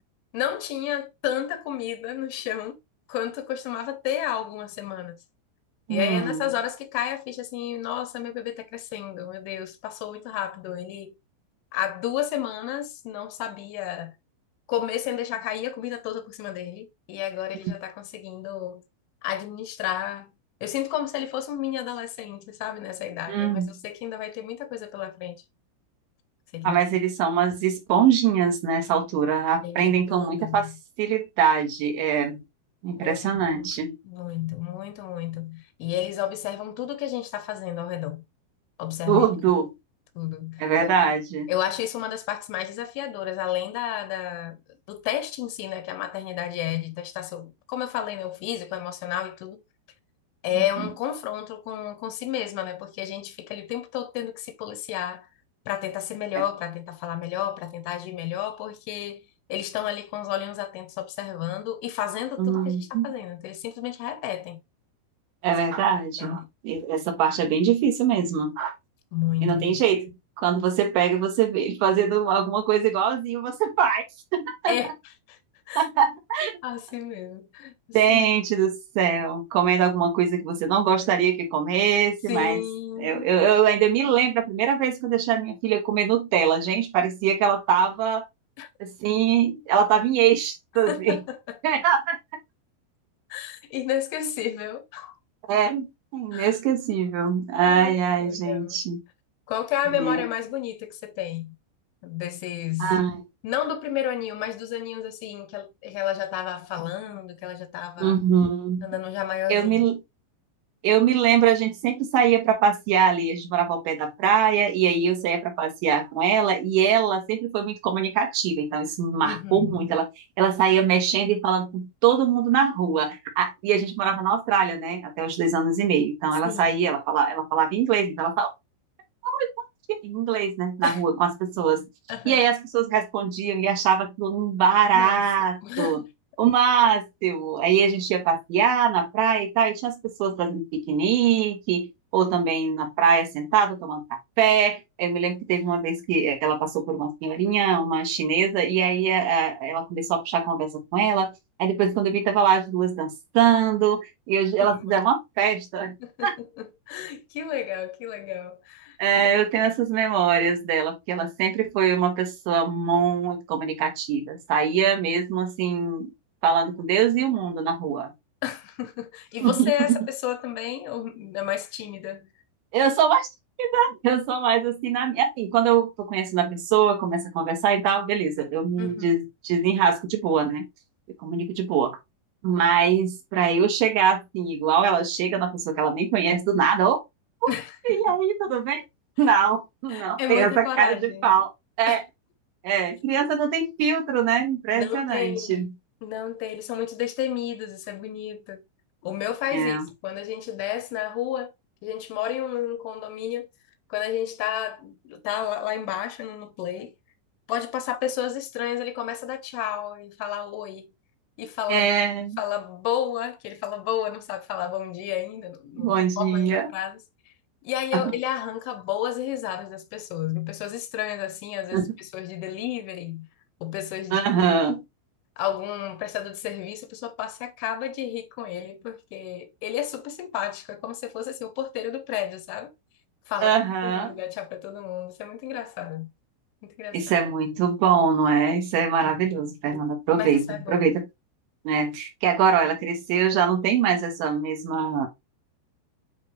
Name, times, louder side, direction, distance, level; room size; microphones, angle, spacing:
voice 1, 0.3-2.8 3.1-5.2 5.9-11.2 11.7-14.1 14.7-18.8 19.2-20.3 20.6-25.4 26.5-26.8 29.6-30.8 32.9-33.6 34.0-38.2 38.8-39.3 40.2-40.9 41.5-44.6 44.9-49.6 50.4-55.3 55.7-64.6 66.2-66.5 69.1-69.8 74.7-74.9 75.3-75.4 75.7-75.9 76.6-77.7 78.1-78.3 82.3-83.3 88.6-88.7 90.9-91.4 93.3-95.1 96.3-96.6 97.6-98.8 99.5-101.6 102.0-103.0 103.4-108.2 108.8-109.9 119.2-119.9 126.4-126.8 130.8-131.0 132.1-132.4 134.9-135.3 135.6-136.0 154.6-155.0 156.0-159.3 168.4-172.3 178.8-179.1 187.5-188.2 189.9-191.4 191.9-192.0 194.7-195.7 196.0-198.6 199.0-201.5 201.8-203.5 203.9-206.9 207.5-210.9 211.4-211.9 212.4-217.0 217.6-223.3 223.6-224.3 225.4-232.7 233.3-233.6 233.8-236.1 236.6-237.2 240.1-240.9, left 12 dB, 85° left, 3.2 m, -31 dB
voice 2, 5.9-6.5 17.6-17.7 23.3-23.7 26.6-30.7 31.0-32.4 32.8-34.0 39.1-39.7 40.6-41.5 50.8-50.9 62.4-63.1 65.4-68.7 69.4-70.1 70.4-74.0 74.3-74.8 75.8-76.5 77.9-82.6 83.0-88.3 88.8-91.2 91.6-92.2 95.5-95.9 96.1-99.0 99.9-100.2 102.8-103.2 108.0-108.9 109.5-110.0 110.8-120.1 120.4-128.5 129.2-129.5 129.9-131.9 132.3-136.0 136.4-140.0 140.2-151.3 151.6-156.0 156.2-156.3 159.0-166.1 166.4-168.1 169.4-170.0 172.7-173.3 173.6-180.7 181.2-182.0 182.4-187.0 187.4-187.5 187.9-188.8 189.2-191.5 191.8-192.0 192.6-195.7 199.5-199.8 211.7-212.4 215.8-216.7 217.9-218.0 221.7-221.9 224.1-224.8 233.4-234.2 236.9-241.1 241.7-245.1, right 7 dB, 75° right, 3.5 m, -23 dB
9.7 x 3.3 x 3.1 m
omnidirectional pair, 5.5 m